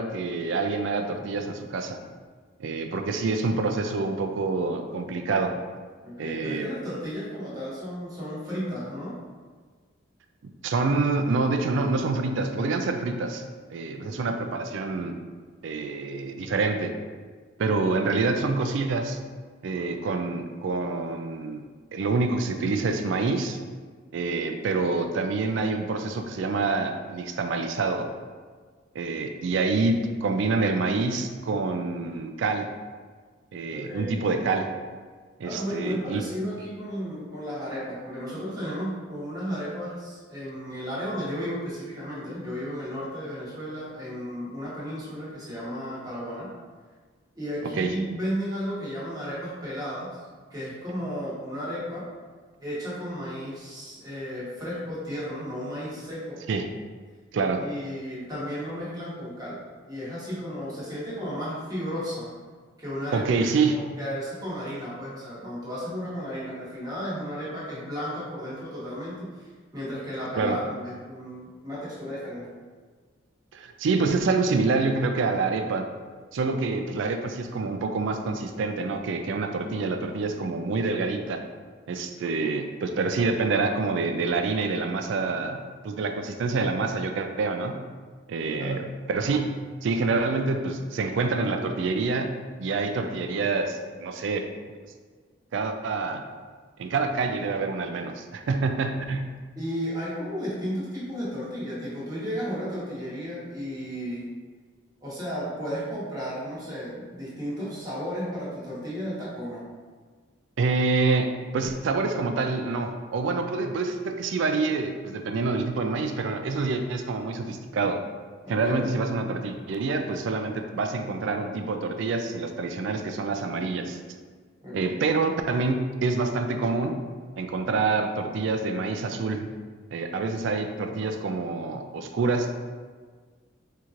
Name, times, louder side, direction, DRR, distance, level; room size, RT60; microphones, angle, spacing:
voice 1, 0.0-2.0 2.6-5.5 6.2-6.7 10.6-13.4 13.7-15.2 15.6-16.9 17.6-19.2 19.6-21.7 21.9-23.6 24.1-28.1 28.9-32.7 33.5-34.7 35.4-36.2 47.8-48.0 56.5-56.7 57.3-57.6 63.1-63.8 70.4-70.6 73.5-75.9 76.3-81.4 81.9-87.8 88.3-88.8 89.1-89.5 89.8-94.5 95.5-96.3 96.8-99.3 110.6-118.0 118.5-124.0 124.7-127.0 127.4-129.5 129.9-132.5, right 3 dB, 65° right, 6 dB, 0.3 m, -27 dB
voice 2, 6.0-9.2 14.0-14.4 33.7-34.2 35.4-46.5 47.3-50.2 50.5-52.0 52.6-56.4 57.6-59.6 59.9-62.3 62.8-63.3 63.7-72.5 88.6-88.8 99.5-104.3 105.0-109.6 118.4-118.8 124.6-125.0, equal, 20° right, -9 dB, 1.1 m, -34 dB
4.4 x 2.8 x 2.4 m, 1.5 s
head